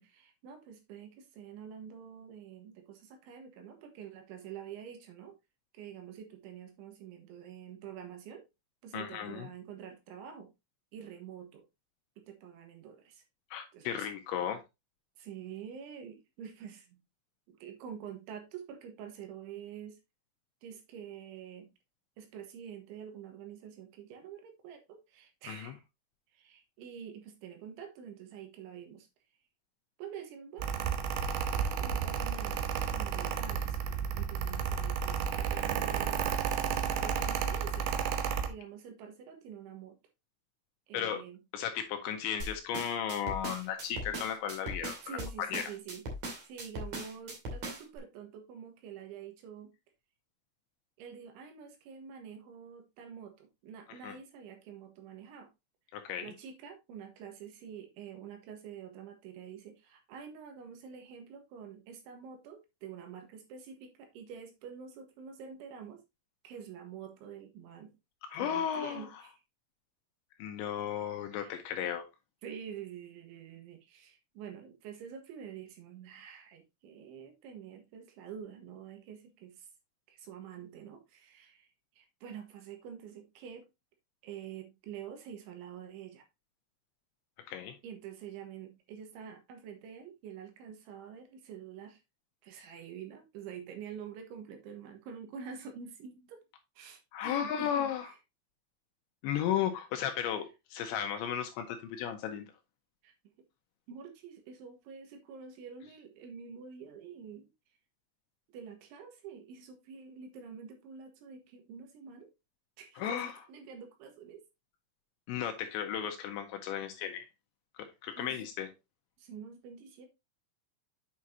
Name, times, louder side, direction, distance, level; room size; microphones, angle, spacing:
voice 1, 0.0-5.4 5.7-8.4 8.8-10.5 10.9-11.6 12.2-13.2 13.7-14.1 15.2-17.0 17.5-20.0 20.6-21.7 22.2-25.8 26.3-29.1 30.0-30.8 31.5-32.6 32.9-33.8 34.2-36.2 37.0-38.0 38.5-40.0 40.9-41.4 45.0-46.1 46.4-49.7 51.0-55.5 56.2-66.0 66.4-67.9 68.3-69.3 71.3-71.6 72.4-79.7 80.1-81.7 82.0-83.7 84.2-86.3 87.8-92.0 92.4-96.4 96.8-97.8 98.0-98.2 103.0-103.1 103.9-107.5 108.5-112.3 112.8-114.4 118.2-118.4 119.2-120.1, right 7 dB, 75° right, 3.7 m, -47 dB
voice 2, 8.9-9.5 13.5-14.6 25.5-25.7 40.9-41.2 41.5-45.6 53.9-54.1 55.9-56.3 68.3-69.1 70.4-72.1 87.5-87.8 97.1-98.1 99.2-102.5 113.0-113.3 115.3-117.3 117.8-118.7, left 9 dB, 80° left, 2.8 m, -35 dB
Mechanical fan, 30.6-38.5, right 7 dB, 90° right, 2.1 m, -32 dB
sound 1, 42.4-48.0, right 1 dB, 40° right, 2.8 m, -39 dB
8.4 x 6.3 x 2.7 m
omnidirectional pair, 5.8 m